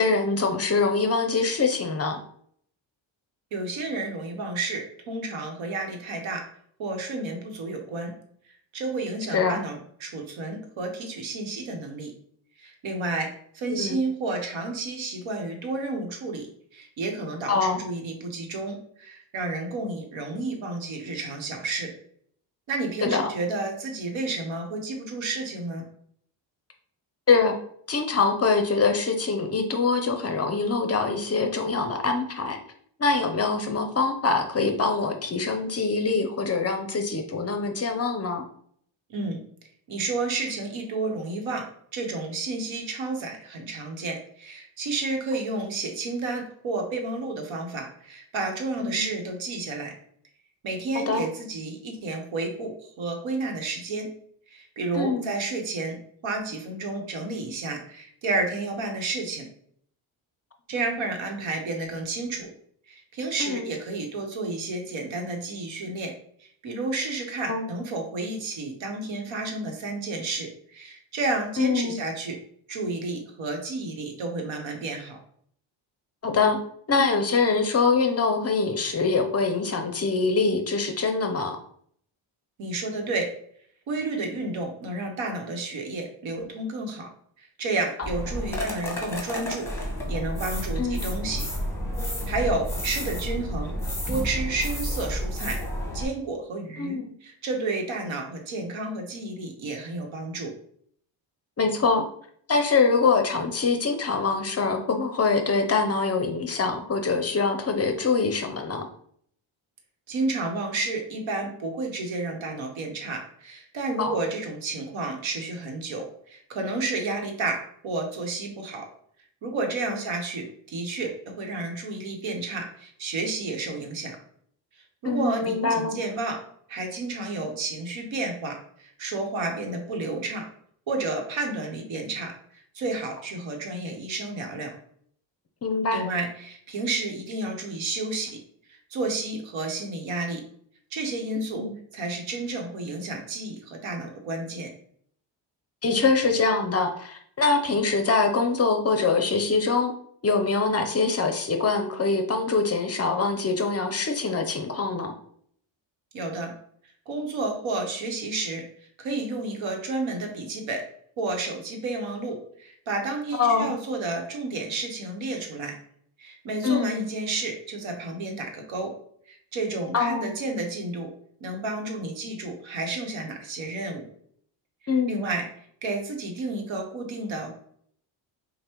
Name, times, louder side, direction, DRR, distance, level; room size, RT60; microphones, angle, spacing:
voice 1, 0.0-2.2 9.3-9.6 13.7-14.0 17.5-17.8 23.0-23.3 27.3-27.6 27.9-32.6 33.0-38.4 48.8-49.1 51.1-51.3 54.9-55.3 63.4-63.7 67.5-67.7 71.6-72.0 76.2-76.6 76.9-81.6 90.8-91.1 96.8-97.1 101.6-102.1 102.5-108.9 114.0-114.2 125.0-126.0 135.6-136.1 141.5-141.7 145.8-149.9 150.2-155.1 163.3-163.7 166.6-167.0 169.9-170.3 174.9-175.2, left 4 dB, 35° left, 5 dB, 0.5 m, -24 dB
voice 2, 3.5-6.4 6.8-8.1 8.7-12.1 12.6-16.5 16.7-21.9 22.7-25.9 39.1-39.4 39.9-49.9 50.6-54.1 54.5-56.0 56.2-59.5 60.7-62.5 62.9-66.1 66.4-72.4 72.7-75.2 82.6-83.3 83.9-87.1 87.4-89.7 90.1-91.5 92.3-93.7 94.1-95.6 95.9-100.5 110.1-118.9 119.4-124.2 125.0-126.4 126.7-130.5 130.9-134.7 135.9-138.4 138.9-140.4 140.9-141.6 141.9-144.7 156.1-156.5 157.1-158.6 159.0-160.8 161.2-165.8 166.2-168.9 169.3-171.1 171.4-174.1 175.1-175.5 175.8-177.5, right 3 dB, 70° right, 3 dB, 1.0 m, -31 dB
sound 1, 88.0-96.0, equal, 5° left, 1.0 m, -30 dB
5.2 x 2.1 x 2.9 m, 0.63 s
cardioid pair, 80°, 47 cm